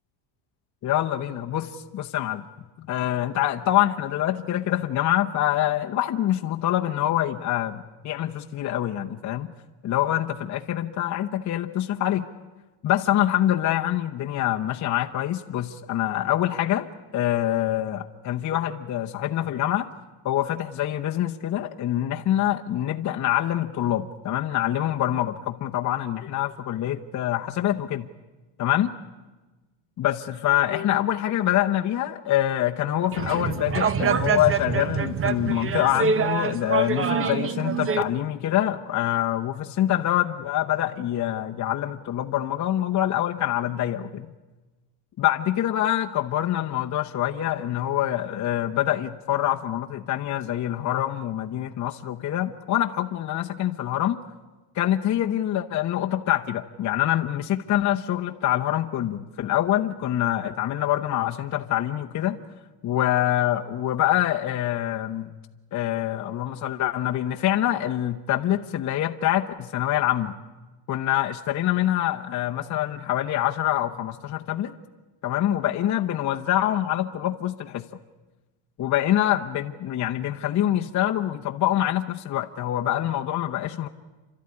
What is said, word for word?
يلا بينا. بص بص يا معلم. آه انت ع- طبعا احنا دلوقتي كده كده في الجامعه، فالواحد مش مطالب ان هو يبقى بيعمل فلوس كتير قوي، يعني فاهم؟ اللي هو انت في الاخر انت عيلتك هي اللي بتصرف عليك. بس انا الحمد لله يعني الدنيا ماشيه معايا كويس. بص انا اول حاجه، آه كان في واحد صاحبنا في الجامعه هو فاتح زي بيزنس كده، ان احنا نبدا نعلم الطلاب، تمام؟ نعلمهم برمجه بحكم طبعا ان احنا في كليه آه، حاسبات وكده. تمام. بس فاحنا اول حاجه بدانا بيها، آه، كان هو في الاول بادئ ان هو شغال في المنطقه عنده، ده نزل زي سنتر تعليمي كده. آه، وفي السنتر دوت بقى بدا ي- يعلم الطلاب برمجه، والموضوع الاول كان على الضيق وكده. بعد كده بقى كبرنا الموضوع شويه، ان هو آه، بدا يتفرع في مناطق تانية زي الهرم ومدينه نصر وكده، وانا بحكم ان انا ساكن في الهرم كانت هي دي النقطة بتاعتي بقى. يعني أنا مسكت أنا الشغل بتاع الهرم كله. في الأول كنا اتعاملنا برضو مع سنتر تعليمي وكده، و... وبقى آه... آه... اللهم صل على النبي، نفعنا التابلتس اللي هي بتاعت الثانوية العامة. كنا اشترينا منها آه... مثلا حوالي عشرة أو خمستاشر تابلت. تمام. وبقينا بنوزعهم على الطلاب في وسط الحصة، وبقينا بن... يعني بنخليهم يشتغلوا ويطبقوا معانا في نفس الوقت. هو بقى الموضوع ما بقاش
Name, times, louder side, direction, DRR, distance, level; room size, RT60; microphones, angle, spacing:
voice 1, 0.8-2.4 2.8-9.5 9.8-12.2 12.8-16.9 17.1-19.9 20.2-28.1 28.6-28.9 30.0-44.3 45.2-54.2 54.7-62.4 62.8-65.3 65.7-70.4 70.9-74.7 75.2-77.8 78.8-83.9, left 12 dB, 40° left, 2 dB, 0.8 m, -25 dB
sound 1, 33.1-38.0, right 6 dB, 30° right, 0.8 m, -25 dB
29.5 x 13.0 x 9.6 m, 1.2 s
cardioid pair, 135°, 48 cm